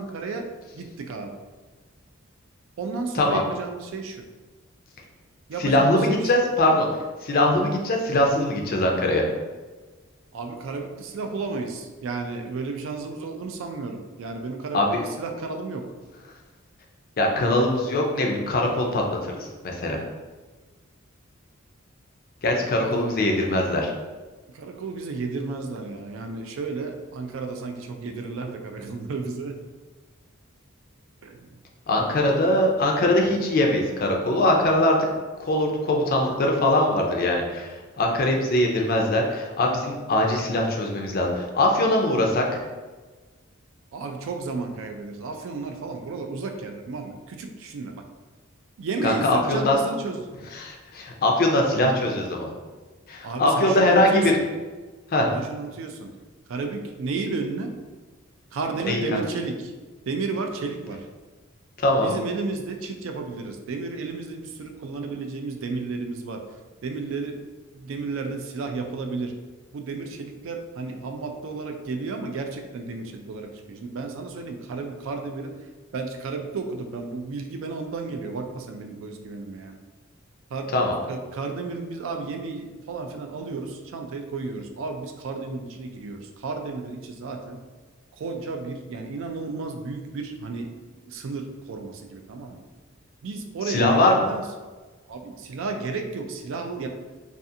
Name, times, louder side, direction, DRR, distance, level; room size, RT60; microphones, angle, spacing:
voice 1, 0.0-1.4 2.8-4.2 5.5-6.3 10.3-15.9 22.8-23.2 24.5-29.6 31.2-31.5 43.9-48.1 48.8-50.3 53.2-54.4 55.3-56.1 56.5-57.7 58.5-59.7 60.1-61.1 62.0-66.4 66.8-67.4 67.7-69.4 69.7-75.6 75.9-79.8 80.5-80.8 81.1-87.6 88.2-90.8 91.1-92.6 93.2-94.5 95.1-96.9, right 4 dB, 65° right, 4 dB, 0.3 m, -32 dB
voice 2, 5.6-6.9 7.2-9.2 14.7-15.0 17.2-20.0 22.4-23.9 31.9-35.0 35.5-42.6 49.0-49.8 50.5-52.5 53.1-54.3 55.1-55.3 58.8-59.2 61.8-62.1 80.7-81.0 93.7-94.2, left 1 dB, 45° left, 1 dB, 0.4 m, -22 dB
2.4 x 2.4 x 2.6 m, 1.3 s
head